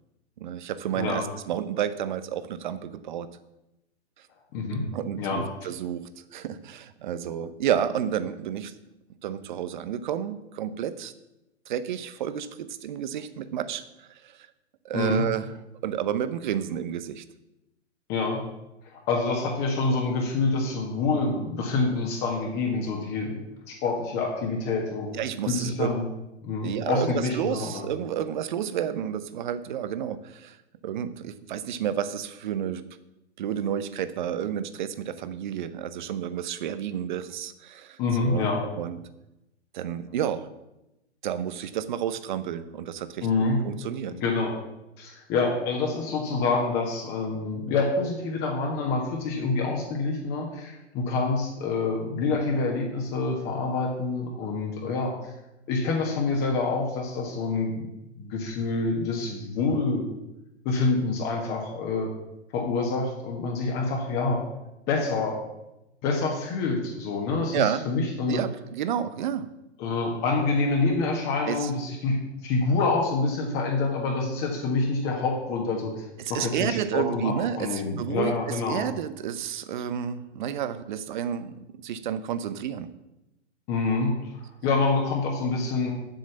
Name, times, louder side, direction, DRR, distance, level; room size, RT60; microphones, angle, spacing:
voice 1, 0.4-3.3 4.9-6.0 6.3-8.7 9.2-11.1 11.7-14.5 14.8-15.5 15.8-17.2 25.1-25.9 26.6-30.6 30.8-32.8 33.4-38.5 38.8-39.0 39.7-40.5 41.2-43.3 43.6-44.1 67.5-67.8 68.3-69.5 71.5-71.7 76.2-82.9, right 9 dB, 45° right, 14 dB, 0.7 m, -30 dB
voice 2, 0.9-1.3 4.5-4.8 5.2-5.4 14.9-15.2 18.1-18.4 18.8-23.4 23.7-25.1 25.5-26.1 26.4-27.8 38.0-38.6 43.2-43.6 44.1-44.5 45.0-55.3 55.7-57.9 58.2-60.1 60.6-62.1 62.5-64.4 64.9-65.4 66.0-68.4 69.8-76.0 76.3-78.8 83.7-85.9, left 3 dB, 30° left, 0 dB, 1.6 m, -27 dB
7.8 x 6.3 x 7.3 m, 0.92 s
figure-of-eight pair, 120°, 35 cm